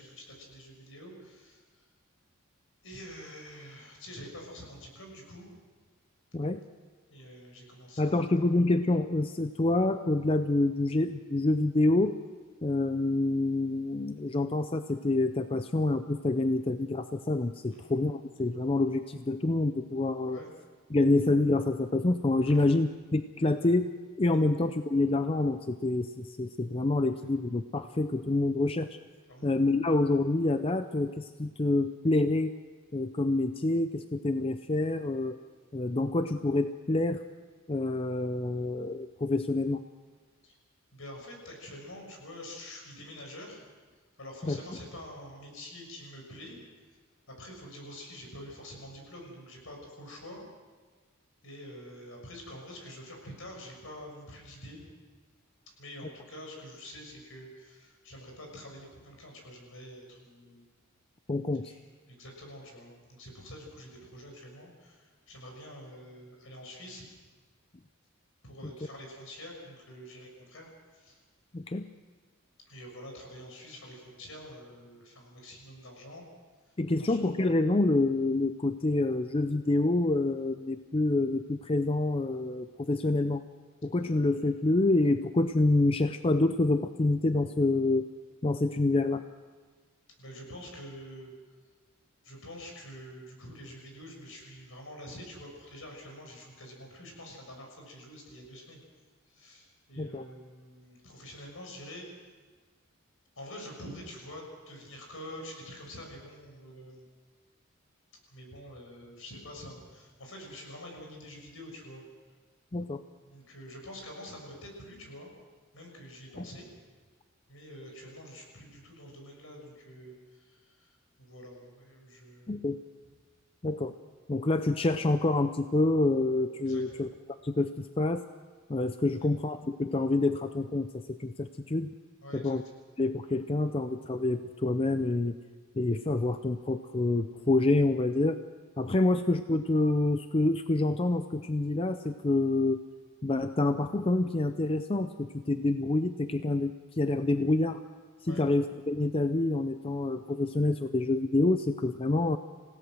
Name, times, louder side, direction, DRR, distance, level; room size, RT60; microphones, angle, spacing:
voice 1, 0.0-1.6 2.8-5.5 7.1-8.3 17.7-18.0 20.3-20.5 24.4-24.5 29.3-29.5 40.4-40.5 40.9-43.6 44.2-46.6 47.3-50.4 51.4-54.8 55.8-60.7 61.6-61.8 62.1-67.0 68.4-71.2 72.6-76.2 76.9-77.2 90.2-91.3 92.2-98.8 99.3-102.1 103.4-107.1 108.3-112.0 113.2-115.3 115.7-116.7 117.5-120.9 121.2-122.5 126.7-126.8 129.1-129.2 132.2-132.6 148.2-148.4, equal, 70° left, 1 dB, 6.2 m, -46 dB
voice 2, 8.0-12.2 12.6-20.4 20.9-23.9 24.2-29.0 29.4-32.5 32.9-35.4 35.7-37.2 37.7-39.8 44.4-44.6 61.3-61.7 71.5-71.9 76.8-83.4 83.8-88.1 88.4-89.2 100.0-100.2 112.7-113.0 116.4-116.5 122.5-122.8 123.6-123.9 124.3-127.1 127.4-128.2 128.7-131.9 132.3-132.6 133.0-135.4 135.8-138.4 138.8-142.8 143.2-147.8 148.2-152.4, left 2 dB, 25° left, 9 dB, 0.5 m, -27 dB
28.0 x 17.0 x 6.3 m, 1.4 s
head